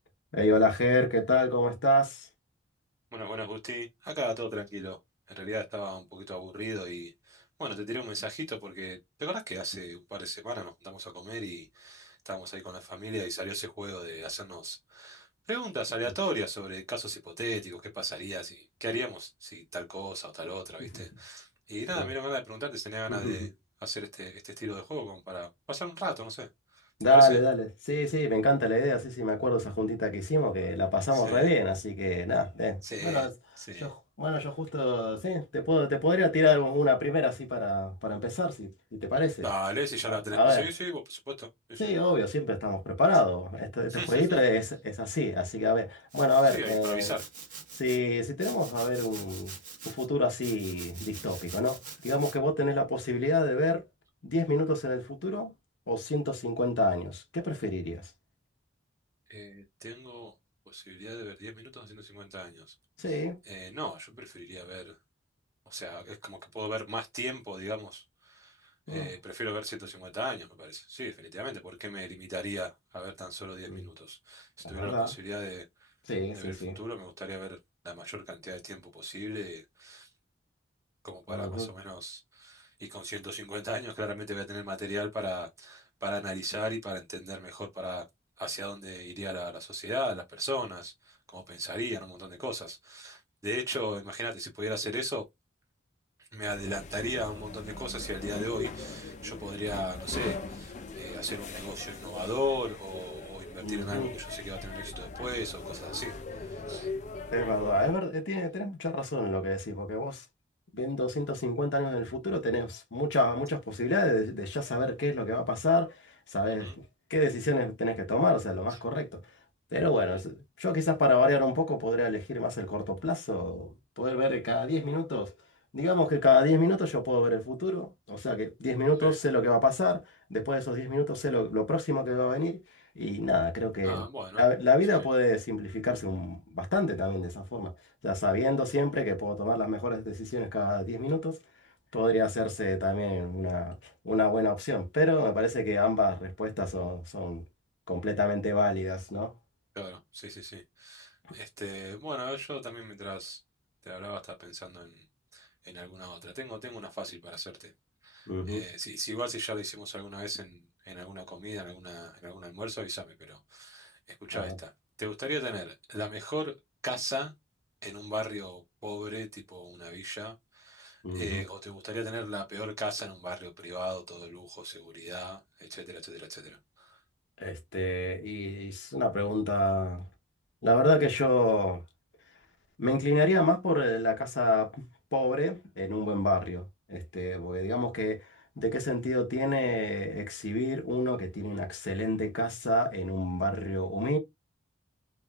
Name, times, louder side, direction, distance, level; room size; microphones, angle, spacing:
voice 1, 0.3-2.3 21.9-22.1 23.1-23.4 27.0-33.3 33.8-39.4 40.3-40.6 41.8-47.1 47.8-49.5 49.9-51.8 52.0-53.8 54.2-55.5 55.9-58.0 63.0-63.3 68.9-69.1 73.7-73.8 74.6-75.1 76.1-76.8 81.3-81.7 103.6-104.1 107.3-110.2 110.7-115.9 116.3-116.7 117.1-119.2 119.7-123.7 124.0-125.3 125.7-130.0 130.3-132.6 133.0-134.0 134.4-137.7 138.0-141.4 141.9-143.8 144.0-147.4 147.9-149.3 158.3-158.6 164.3-164.5 171.0-171.4 177.4-180.0 180.6-181.8 182.8-184.8 185.1-188.2 188.6-194.2, left 1 dB, 85° left, 0.7 m, -27 dB
voice 2, 3.1-5.0 5.4-23.5 23.8-27.4 31.1-31.5 32.8-33.3 33.6-33.9 39.4-41.9 43.9-44.2 46.4-47.2 51.2-51.4 52.6-52.7 59.3-60.3 60.7-62.7 63.0-65.0 65.7-75.9 76.3-77.6 77.8-80.1 81.0-88.1 88.4-95.2 96.2-106.9 116.5-116.8 118.7-118.8 120.1-120.2 129.0-129.2 133.8-134.4 134.9-135.1 138.6-138.7 149.7-153.4 153.8-155.0 155.3-157.7 158.0-164.7 165.0-166.5 166.8-167.3 167.8-177.0, equal, 15° right, 0.6 m, -38 dB
Domestic sounds home sounds, 46.1-48.0 48.4-50.1 50.4-52.4, right 5 dB, 45° right, 0.9 m, -44 dB
sound 1, 96.4-107.9, left 3 dB, 40° left, 0.4 m, -40 dB
3.1 x 2.4 x 2.2 m
head